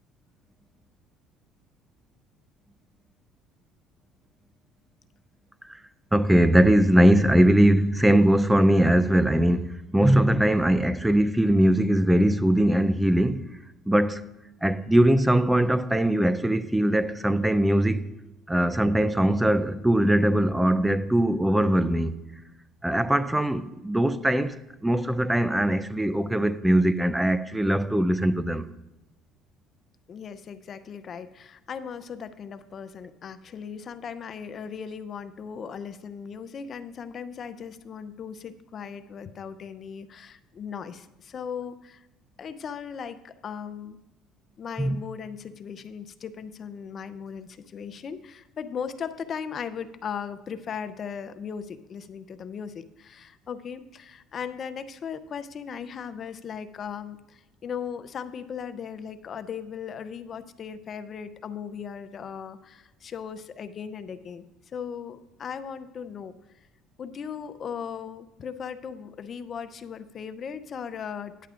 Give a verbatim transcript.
Okay, that is nice. I believe same goes for me as well. I mean, most of the time I actually feel music is very soothing and healing, but at during some point of time you actually feel that sometimes music, uh, sometimes songs are too relatable or they're too overwhelming. Uh, apart from those times, most of the time I'm actually okay with music and I actually love to listen to them. Yes, exactly right. I'm also that kind of person. Actually, sometimes I uh, really want to uh, listen music, and sometimes I just want to sit quiet without any noise. So it's all like um my mood and situation. It depends on my mood and situation, but most of the time I would uh, prefer the music, listening to the music. Okay, and the next que- question I have is like, um, you know, some people are there like uh, they will rewatch their favorite uh, movie or uh, shows again and again. So I want to know, would you uh, prefer to rewatch your favorites or uh,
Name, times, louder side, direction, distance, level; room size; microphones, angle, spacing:
voice 1, 6.1-13.4 13.9-14.2 14.6-18.1 18.5-22.1 22.8-28.7 44.8-45.0, right 1 dB, 5° right, 0.4 m, -21 dB
voice 2, 30.1-42.1 42.4-44.0 44.6-66.7 67.0-71.5, left 7 dB, 45° left, 0.5 m, -38 dB
12.5 x 10.0 x 2.5 m
supercardioid pair, 100°, 0 cm